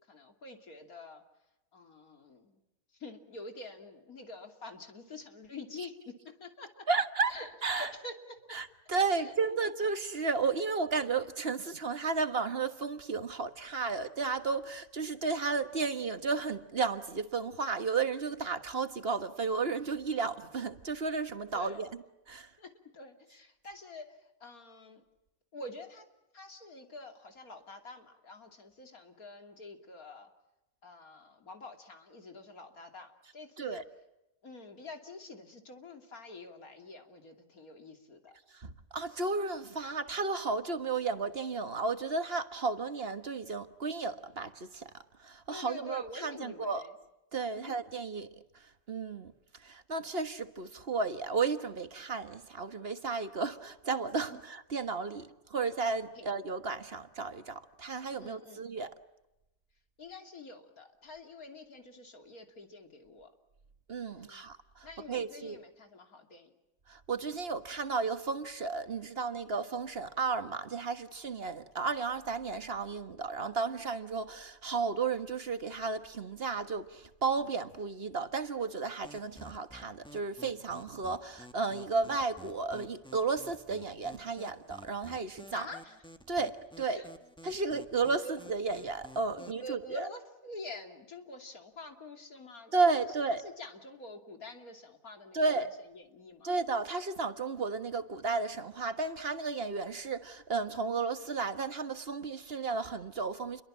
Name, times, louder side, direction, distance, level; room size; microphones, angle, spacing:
voice 1, 0.0-1.2 1.7-2.6 2.9-6.9 7.3-8.6 9.1-9.3 13.9-14.0 21.5-21.8 22.6-25.0 25.5-26.1 26.3-30.3 30.8-33.8 34.4-38.3 45.5-46.9 47.6-47.7 54.3-54.4 56.1-56.3 58.2-58.7 60.0-63.3 64.1-64.5 64.8-66.5 85.5-86.0 86.8-87.1 87.4-87.6 88.2-88.3 89.3-95.5 95.9-96.5, left 2 dB, 85° left, 3.4 m, -47 dB
voice 2, 6.9-8.0 8.5-22.5 33.6-33.8 38.5-44.9 45.2-46.9 47.3-49.3 49.6-58.9 63.9-65.6 66.9-85.7 86.3-87.1 87.4-90.1 92.7-93.5 95.3-95.7 96.4-103.6, right 4 dB, 45° right, 1.6 m, -33 dB
sound 1, 79.0-89.7, equal, 5° left, 1.4 m, -53 dB
29.5 x 23.5 x 7.5 m
omnidirectional pair, 1.5 m